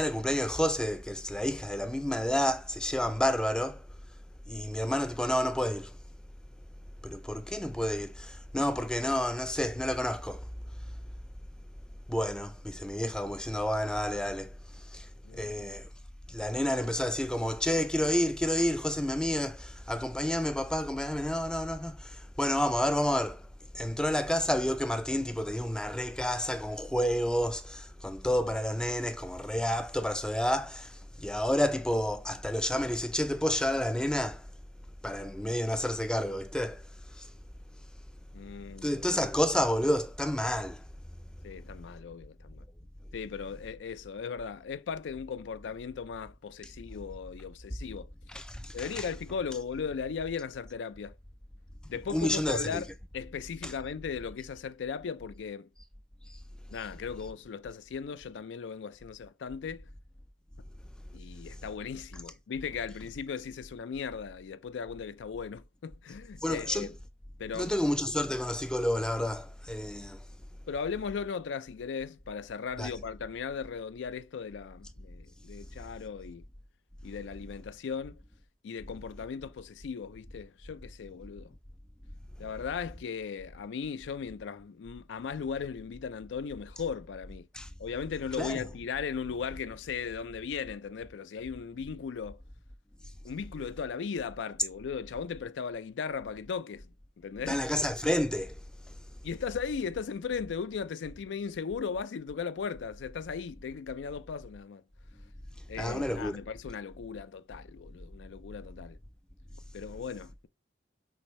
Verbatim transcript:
El cumpleaños de José, que es la hija de la misma edad, se llevan bárbaro. Y mi hermano tipo, no, no puede ir. ¿Pero por qué no puede ir? No, porque no, no sé, no la conozco. Bueno, dice mi vieja como diciendo, bueno, dale, dale. Eh, la nena le empezó a decir como, che, quiero ir, quiero ir, José es mi amiga, acompáñame papá, acompáñame. No, no, no, no. Bueno, vamos a ver, vamos a ver. Entró a la casa, vio que Martín tipo tenía una re casa con juegos, con todo para los nenes, como re apto para su edad. Y ahora tipo, hasta lo llama y le dice, che, ¿te puedo llevar a la nena? Para en medio no hacerse cargo, ¿viste? Mm. Entonces, todas esas cosas, boludo, están mal. Sí, están mal, obvio que están mal. Sí, pero eso, es verdad. Es parte de un comportamiento más posesivo y obsesivo. Debería ir al psicólogo, boludo, le haría bien hacer terapia. Después un millón de veces hablar específicamente de lo que es hacer terapia porque, nada, creo que vos lo estás haciendo, yo también lo vengo haciendo hace bastante y está buenísimo. Viste que al principio decís es una mierda y después te das cuenta que está bueno. Bueno, eh, yo pero, no tengo mucha suerte con los psicólogos, la verdad. Eh... Pero hablemoslo en otra, si querés, para cerrar, digo, para terminar de redondear esto de la de, de Charo y, y de la alimentación y de comportamientos posesivos, ¿viste? Yo qué sé, boludo. La verdad es que a mí, yo mientras a más lugares lo invitan a Antonio, mejor para mí. Obviamente no lo claro. voy a tirar en un lugar que no sé de dónde viene, ¿entendés? Pero si hay un vínculo, un vínculo de toda la vida aparte, boludo. El chabón te prestaba la guitarra para que toques, ¿entendés? Está en la casa al frente. Y estás ahí, estás enfrente. De última te sentís medio inseguro, vas y le tocás la puerta. O sea, estás ahí, tenés que caminar dos pasos nada más. Eh, ah, una locura. Nada, me parece una locura total, boludo. Una locura total. Pero bueno.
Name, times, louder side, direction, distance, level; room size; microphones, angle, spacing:
voice 1, 0.0-3.8 4.5-6.0 7.0-10.5 12.1-15.9 16.3-23.4 23.7-34.5 35.0-37.3 38.8-40.8 48.3-49.0 52.1-52.8 53.6-53.7 56.3-56.4 66.4-66.9 67.5-70.2 72.8-72.9 87.5-87.7 88.4-88.6 97.5-98.6 105.8-106.4, left 1 dB, 5° left, 0.3 m, -30 dB
voice 2, 15.2-15.8 38.3-39.0 41.4-42.6 43.1-48.1 48.7-51.2 51.9-55.7 56.7-59.9 61.1-66.9 67.4-67.8 70.7-76.5 77.0-78.2 78.6-81.6 82.4-87.5 87.8-92.4 93.2-97.6 99.2-104.8 105.7-109.0 109.7-110.5, left 6 dB, 85° left, 0.4 m, -37 dB
6.0 x 2.7 x 3.1 m
head